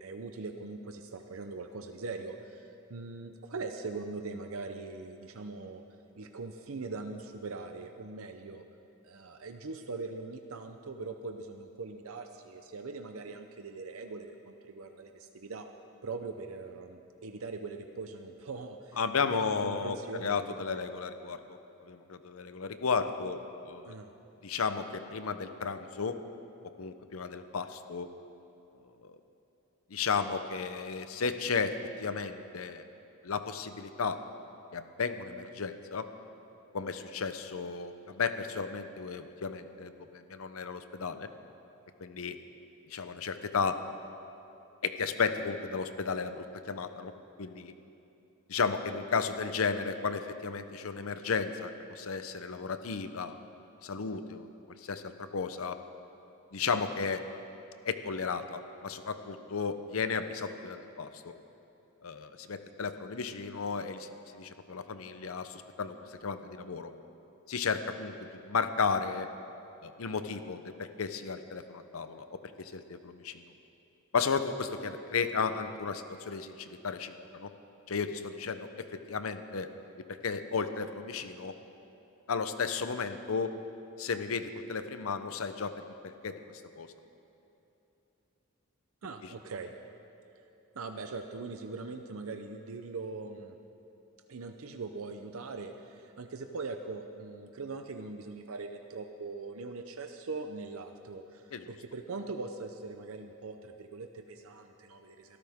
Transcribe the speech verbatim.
è utile, comunque si sta facendo qualcosa di serio. Mm, qual è secondo te magari, diciamo, il confine da non superare, o meglio, eh, è giusto averlo ogni tanto, però poi bisogna un po' limitarsi, e se avete magari anche delle regole per quanto riguarda le festività, proprio per eh, evitare quelle che poi sono un po' magari Abbiamo incomprensioni. creato delle regole a riguardo. Abbiamo creato delle regole a riguardo. eh, Ah, Diciamo che prima del pranzo, o comunque prima del pasto, eh, diciamo che se c'è effettivamente la possibilità che avvenga un'emergenza, come è successo a me personalmente eh, ultimamente, dove mia nonna era all'ospedale, e quindi diciamo a una certa età e ti aspetti comunque dall'ospedale la brutta chiamata, no? Quindi diciamo che in un caso del genere, quando effettivamente c'è un'emergenza, che possa essere lavorativa, di salute o qualsiasi altra cosa, diciamo che è tollerata, ma soprattutto viene avvisato prima del pasto. Eh, si mette il telefono lì vicino e si, si dice proprio alla famiglia: sto aspettando questa chiamata di lavoro. Si cerca comunque di marcare eh, il motivo del perché si ha il telefono a tavola o perché si ha il telefono vicino. Ma soprattutto questo che crea anche una situazione di sincerità reciproca, no? Cioè io ti sto dicendo effettivamente il perché ho il telefono vicino, allo stesso momento se mi vedi col telefono in mano sai già per il perché di questa cosa. ah, Dici? ok. Ah, beh, certo, quindi sicuramente magari dirlo mh, in anticipo può aiutare, anche se poi, ecco, mh, credo anche che non bisogna fare né troppo né un eccesso né l'altro, È perché giusto. per quanto possa essere magari un po', tra virgolette, pesante, no? Vedere sempre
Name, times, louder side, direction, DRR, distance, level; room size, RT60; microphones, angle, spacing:
voice 1, 0.0-5.8 6.2-8.6 9.0-15.7 16.0-19.0 19.3-20.8 23.8-24.1 89.0-89.7 90.7-93.6 94.3-105.4, right 3 dB, 80° right, 5 dB, 0.7 m, -41 dB
voice 2, 19.0-21.4 21.8-23.9 24.4-26.2 26.8-28.1 29.0-29.1 29.9-32.8 33.2-34.2 34.7-36.1 36.7-41.3 42.0-42.4 42.9-43.8 44.8-47.1 47.4-47.7 48.5-53.4 53.8-54.5 54.8-55.8 56.5-57.2 57.9-61.2 62.0-64.1 64.3-66.0 66.2-66.9 67.5-69.3 69.8-72.3 72.6-73.4 74.1-77.5 77.9-79.7 80.2-81.5 82.3-83.5 84.0-85.7 86.0-86.3 86.8-86.9 101.5-101.7, left 5 dB, 80° left, 10 dB, 0.7 m, -34 dB
23.0 x 13.5 x 3.6 m, 2.9 s
head